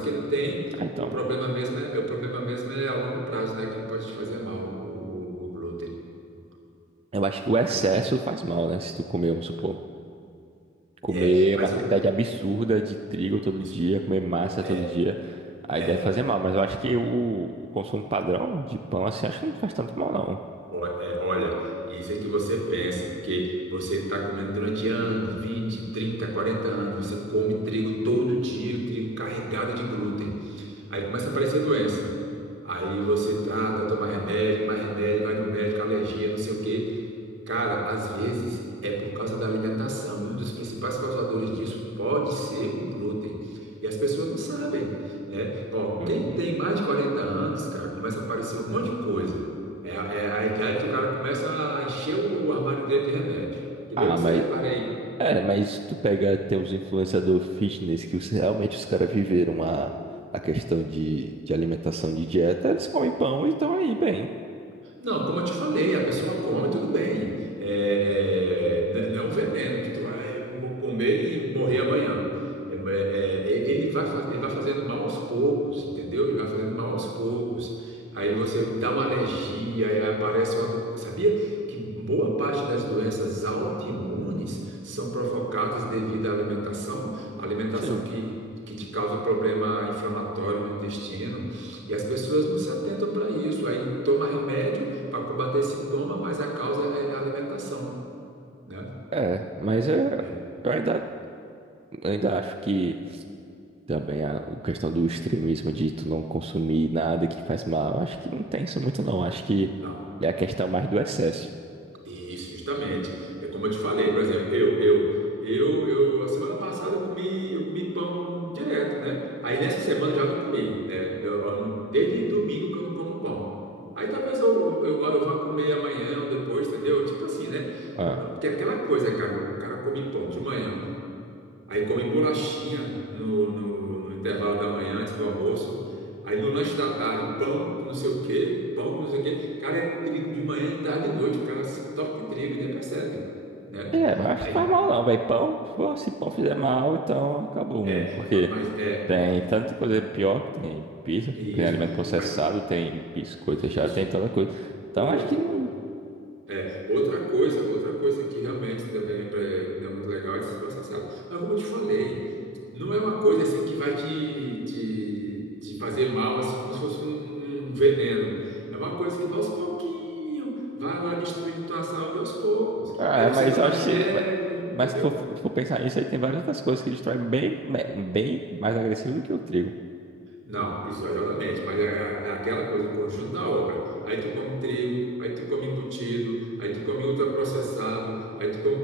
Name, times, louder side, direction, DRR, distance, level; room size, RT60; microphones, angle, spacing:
voice 1, 0.0-0.6 1.0-5.9 7.7-7.8 11.1-11.8 13.6-13.7 14.3-14.9 15.8-16.1 20.7-32.1 32.6-37.0 37.5-43.4 43.8-44.9 45.3-49.5 49.8-53.6 53.9-54.8 65.0-72.3 72.7-88.4 88.7-98.0 98.7-98.9 100.2-100.4 109.5-110.0 112.0-123.5 123.9-130.9 131.7-135.8 136.2-143.2 143.7-143.9 144.4-144.6 146.4-146.5 147.8-149.1 151.3-151.8 152.2-152.3 153.5-153.9 154.9-155.7 156.5-162.2 162.7-175.1 180.5-188.8, right 1 dB, 85° right, 0 dB, 2.7 m, -27 dB
voice 2, 0.8-1.2 7.1-9.8 11.0-15.4 15.7-20.4 46.0-46.4 54.0-54.4 55.2-59.9 60.4-64.3 87.8-88.1 99.1-100.2 100.6-101.0 102.0-103.2 103.9-109.7 110.2-111.5 128.0-128.2 143.9-148.5 149.1-155.7 173.0-174.2 174.7-175.1 175.6-179.7, right 2 dB, 30° right, 7 dB, 0.5 m, -25 dB
13.5 x 10.5 x 9.0 m, 2.4 s
head